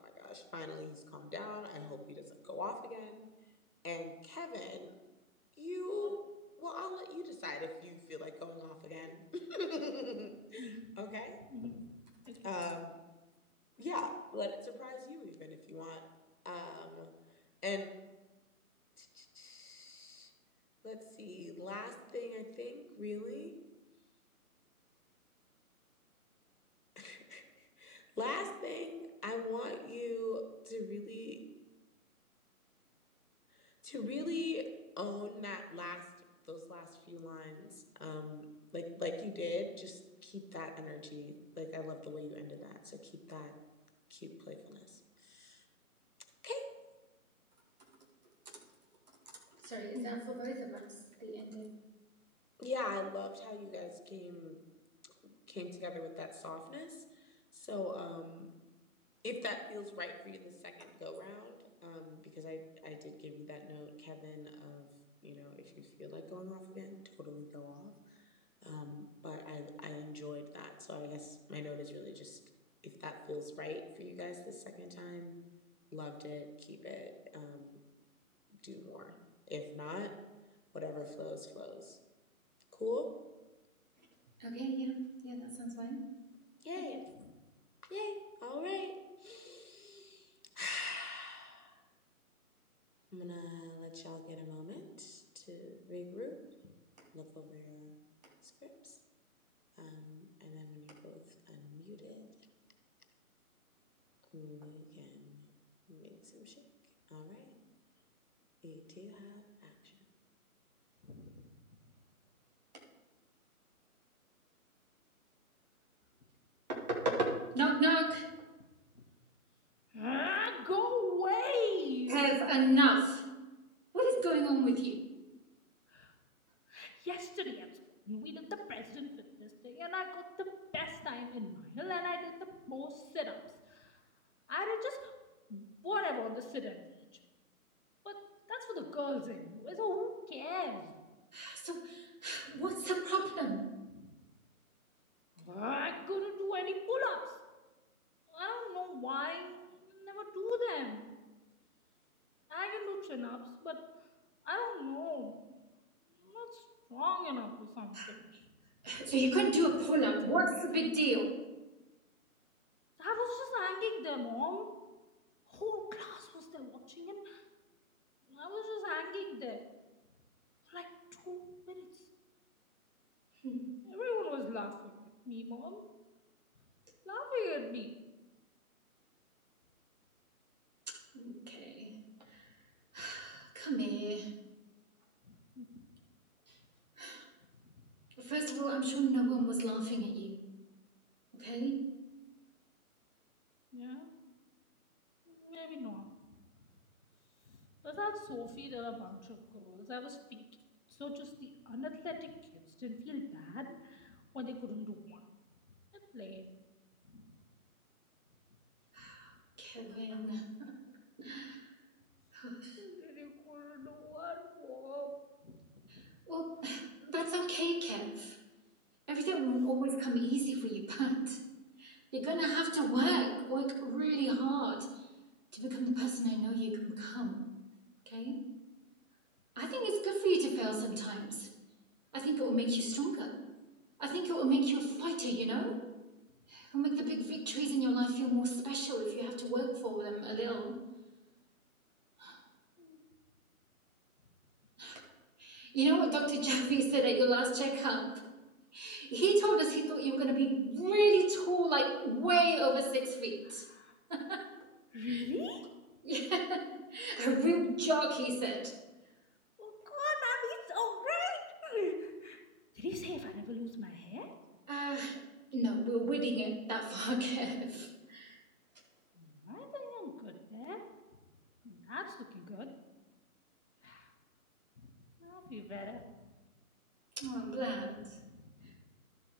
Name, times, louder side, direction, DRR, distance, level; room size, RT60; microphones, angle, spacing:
voice 1, 0.0-3.3 3.8-4.9 5.6-6.2 6.6-11.4 12.4-13.0 13.8-16.0 16.4-17.9 19.0-20.3 20.8-23.5 27.0-31.4 33.5-34.7 35.0-36.0 36.4-38.5 38.7-43.5 44.1-45.6 46.4-46.6 52.6-54.6 55.0-58.5 59.2-64.9 65.2-72.4 72.8-75.3 75.9-77.8 78.6-79.2 79.5-80.1 80.7-82.0 82.7-83.1 86.6-87.0 87.8-88.9 89.2-91.8 93.1-96.4 97.1-98.0 98.6-99.0 99.8-101.2 101.5-102.3 104.3-105.4 105.9-106.6 107.1-107.6 108.6-110.0, left 2 dB, 90° left, 6 dB, 1.3 m, -43 dB
voice 2, 10.6-10.9 11.5-11.8 12.3-12.4 49.9-50.2 86.9-87.0 111.0-111.3 119.9-122.3 125.9-126.1 126.7-127.7 128.1-130.5 130.7-133.4 133.7-134.0 134.5-135.1 135.5-136.8 138.0-138.1 138.5-140.9 143.9-144.2 145.4-147.4 148.3-151.1 152.5-153.8 154.4-155.6 156.2-156.6 156.9-158.3 163.0-164.7 165.5-167.4 168.3-169.7 170.7-170.9 171.1-172.0 173.9-175.8 177.0-177.9 185.2-185.8 187.6-187.7 193.7-194.1 195.3-196.1 197.5-197.6 197.8-200.4 200.9-205.4 206.1-206.5 207.1-207.4 212.8-215.1 215.4-215.6 215.8-216.0 217.1-217.2 242.8-243.0 249.7-249.8 253.5-253.9 254.9-255.6 259.6-262.4 262.7-264.3 269.2-270.8 271.6-272.7 273.8-274.1 274.8-274.9 275.2-276.0 278.2-278.8, left 3 dB, 50° left, 5 dB, 1.2 m, -39 dB
voice 3, 49.6-50.9 51.2-51.7 84.4-85.0 85.2-86.0 116.7-117.3 117.5-118.2 122.1-123.2 123.9-125.0 141.3-143.6 157.9-158.1 158.8-161.3 173.4-173.6 181.1-181.9 182.3-182.4 182.9-184.3 187.0-187.2 188.2-190.4 191.3-191.7 208.9-209.3 209.6-210.7 211.2-211.7 212.3-212.8 215.9-216.0 216.3-218.4 219.1-221.4 221.8-225.1 225.5-227.4 228.1-228.4 229.6-231.5 232.1-233.3 234.0-235.7 236.5-240.7 242.2-242.4 244.8-245.0 245.4-248.0 248.7-253.6 254.1-254.4 255.0-255.2 256.0-258.7 264.7-265.2 265.5-268.4 277.2-278.2, right 2 dB, 30° right, -1 dB, 1.2 m, -33 dB
12.5 x 7.1 x 2.9 m, 1.1 s
figure-of-eight pair, 150°, 44 cm